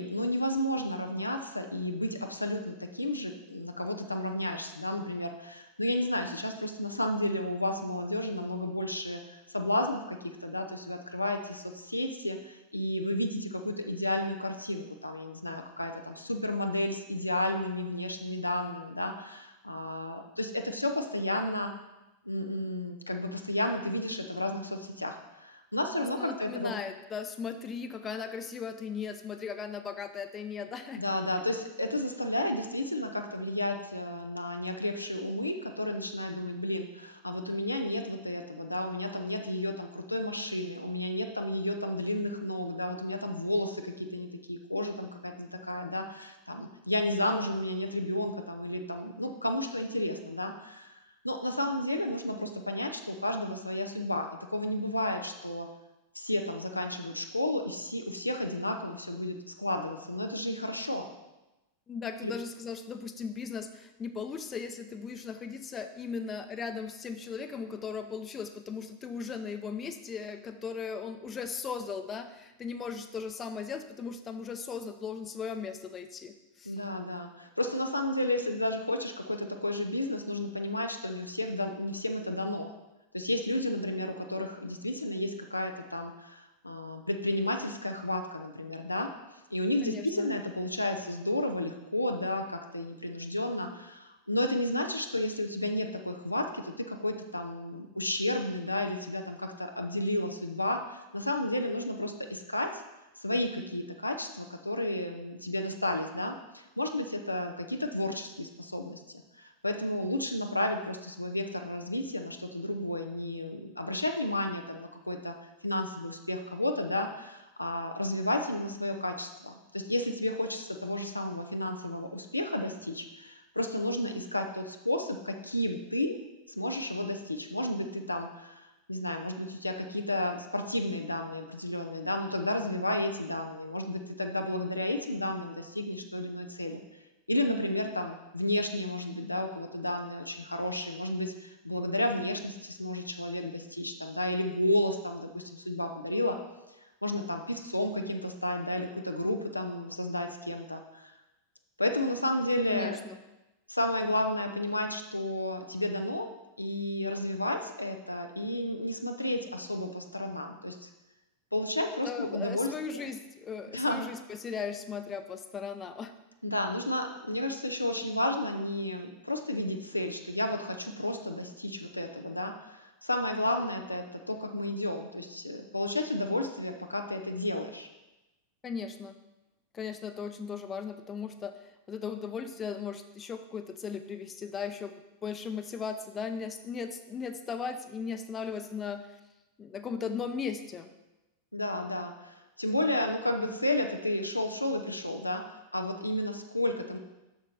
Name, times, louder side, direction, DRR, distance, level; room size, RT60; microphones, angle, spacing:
voice 1, 0.0-21.7 22.2-26.7 31.0-55.7 56.1-61.1 62.2-62.3 76.6-82.7 83.1-89.1 89.5-102.8 103.2-109.0 109.4-115.3 115.6-126.2 126.6-136.8 137.3-146.4 147.0-151.1 151.8-153.0 153.7-156.3 156.6-160.9 161.5-163.0 163.7-164.1 166.4-177.9 191.5-197.0, left 1 dB, 85° left, 5 dB, 0.7 m, -32 dB
voice 2, 26.2-31.0 61.9-76.8 89.8-90.3 152.7-153.2 162.0-166.1 178.6-179.2 179.7-189.2 189.6-190.9, left 6 dB, 25° left, 8 dB, 0.7 m, -37 dB
7.2 x 6.3 x 5.6 m, 1.0 s
figure-of-eight pair, 90°, 0 cm